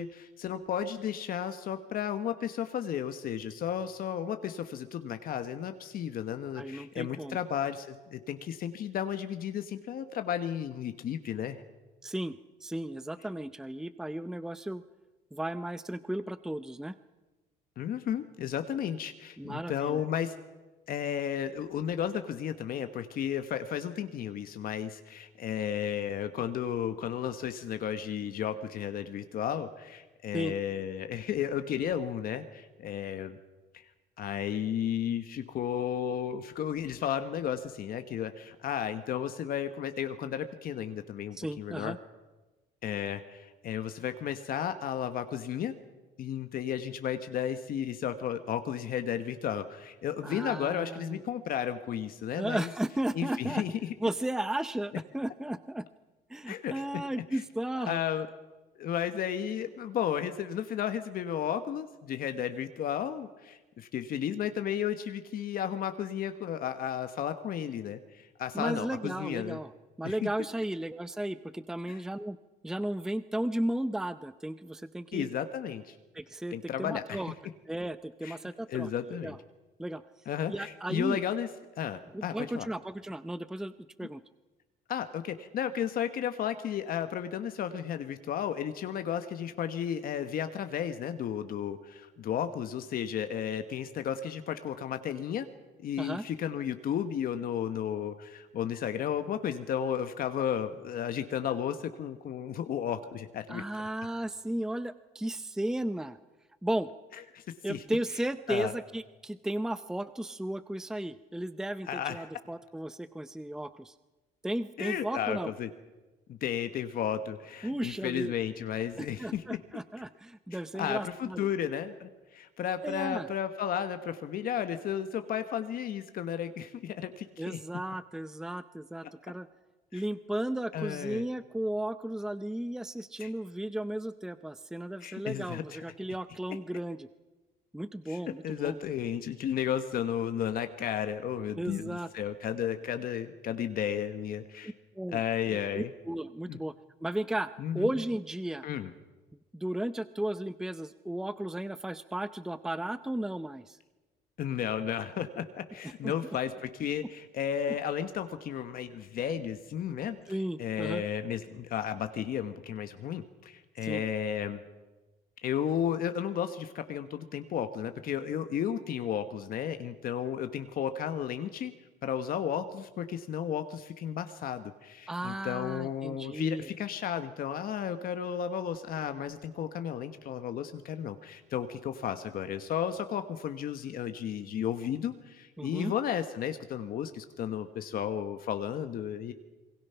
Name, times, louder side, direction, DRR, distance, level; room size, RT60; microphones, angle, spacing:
voice 1, 0.0-11.6 17.8-20.3 20.9-33.4 33.7-33.8 34.2-41.9 42.8-45.7 46.2-52.7 53.1-53.9 56.5-56.8 57.3-57.4 57.9-58.3 58.8-69.6 70.0-70.3 71.9-72.0 75.1-76.0 76.5-77.2 78.2-78.4 78.7-79.4 80.3-81.5 81.8-82.7 84.9-95.5 95.8-103.6 107.3-107.8 108.5-108.7 111.9-112.3 114.8-115.7 116.3-119.6 120.5-127.6 129.9-130.0 130.7-131.3 133.2-133.3 135.0-135.8 136.5-136.6 138.1-138.2 138.4-144.7 145.1-145.9 146.5-146.6 147.6-147.9 148.6-148.9 154.4-164.6 165.4-171.7 172.0-189.3, left 9 dB, 60° left, 9 dB, 1.3 m, -33 dB
voice 2, 6.6-7.4 12.0-14.8 15.3-16.9 19.4-20.0 30.3-30.5 41.4-42.0 50.2-51.2 52.4-53.6 54.0-55.8 56.3-58.0 68.5-69.7 70.0-72.4 72.6-75.3 76.1-77.3 77.7-78.9 79.2-79.4 79.8-80.0 80.5-81.2 82.1-83.7 84.0-84.2 96.0-96.2 103.5-106.2 106.6-106.9 107.6-113.9 114.4-115.5 117.6-118.3 119.0-121.5 122.8-123.3 127.4-129.5 129.9-137.1 137.7-138.7 141.6-142.1 144.6-145.2 145.5-146.7 147.0-148.7 149.5-153.8 156.0-156.1 160.3-161.0 163.8-164.0 175.1-176.7 185.6-185.9, right 1 dB, 5° right, 13 dB, 0.6 m, -35 dB
27.5 x 21.5 x 5.7 m, 1.2 s
cardioid pair, 110°, 17 cm